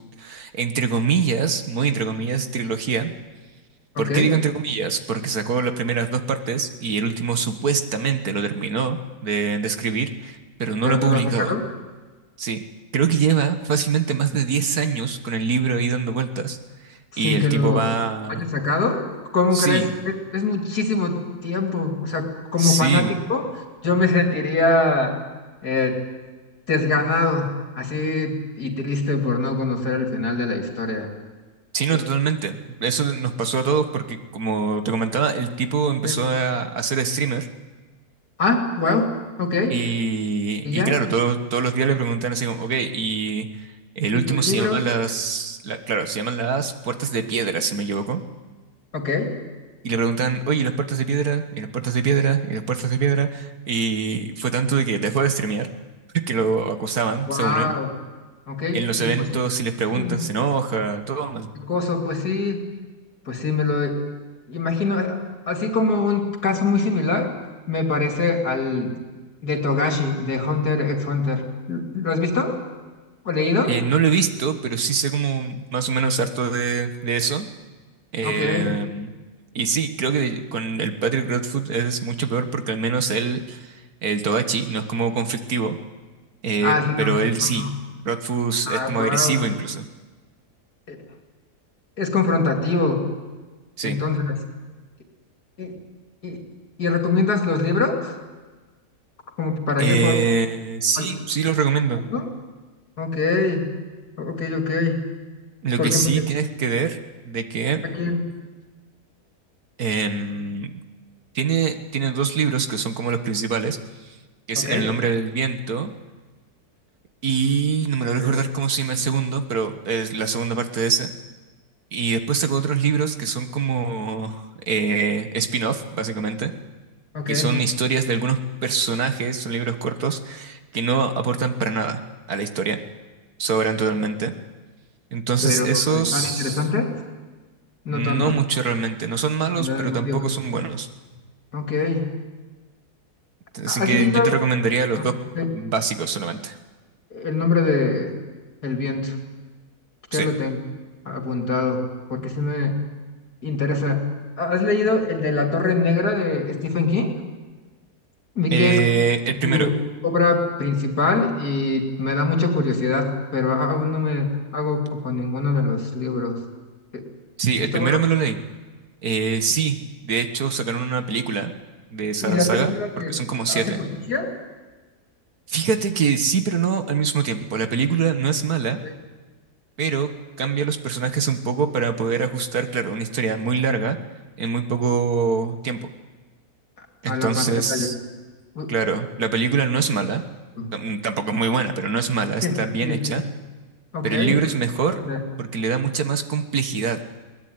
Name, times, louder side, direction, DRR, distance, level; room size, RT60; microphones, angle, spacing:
voice 1, 0.2-3.1 4.0-11.5 12.4-12.6 12.9-16.6 16.8-18.4 19.5-19.9 22.6-23.1 31.7-37.5 39.7-43.7 44.0-48.2 49.8-55.7 56.1-57.7 58.7-61.5 73.6-77.5 78.1-79.1 79.6-85.8 86.4-87.7 88.1-89.9 93.8-94.0 99.8-102.0 105.6-107.0 107.2-107.8 109.8-110.7 111.4-113.8 114.0-114.2 114.5-115.9 117.2-121.1 121.9-126.5 127.3-132.0 132.3-132.8 133.4-134.3 135.1-136.6 137.9-140.9 143.5-145.1 145.5-146.6 150.1-150.3 158.5-159.7 167.4-168.4 169.0-171.5 171.9-172.7 173.1-173.8 175.5-178.8 179.8-184.0 184.4-185.9 187.0-188.0 188.7-190.2 190.7-193.2 194.0-195.0 195.4-197.1, right 6 dB, 70° right, 9 dB, 1.9 m, -23 dB
voice 2, 4.0-4.3 10.8-11.6 17.1-17.9 18.3-19.1 19.3-23.0 23.3-23.4 23.8-25.1 25.6-26.0 26.7-31.1 31.9-32.0 36.0-36.1 38.4-39.1 39.4-39.8 40.6-41.0 44.1-44.8 48.9-49.3 57.3-57.9 58.5-59.3 59.9-60.2 61.6-62.7 63.3-64.0 64.5-65.2 65.5-67.3 67.7-69.0 69.4-72.6 73.3-73.7 78.2-78.7 86.6-87.1 87.4-87.7 88.7-89.4 90.9-91.0 92.0-93.1 93.8-94.4 95.6-95.8 96.2-96.4 96.8-98.1 99.4-100.2 101.0-101.1 102.1-102.3 103.0-103.7 104.2-105.0 105.8-106.2 107.8-108.2 114.6-114.9 118.2-118.4 127.1-127.5 135.4-136.9 137.9-138.3 139.5-140.2 141.5-142.1 143.7-144.4 145.0-145.1 145.4-145.5 147.1-148.1 148.6-149.2 150.1-150.6 151.1-151.8 152.1-152.8 153.4-154.1 154.4-157.1 158.4-158.8 159.4-159.8 160.0-166.4 166.9-167.0 167.6-168.0 172.2-173.2 173.5-174.3 178.8-178.9 187.1-187.9 188.6-188.7 190.6-190.7 192.4-193.2 193.9-194.4 194.9-195.2, left 3 dB, 80° left, 3 dB, 3.4 m, -23 dB
21.5 x 19.5 x 9.6 m, 1.3 s
omnidirectional pair, 1.6 m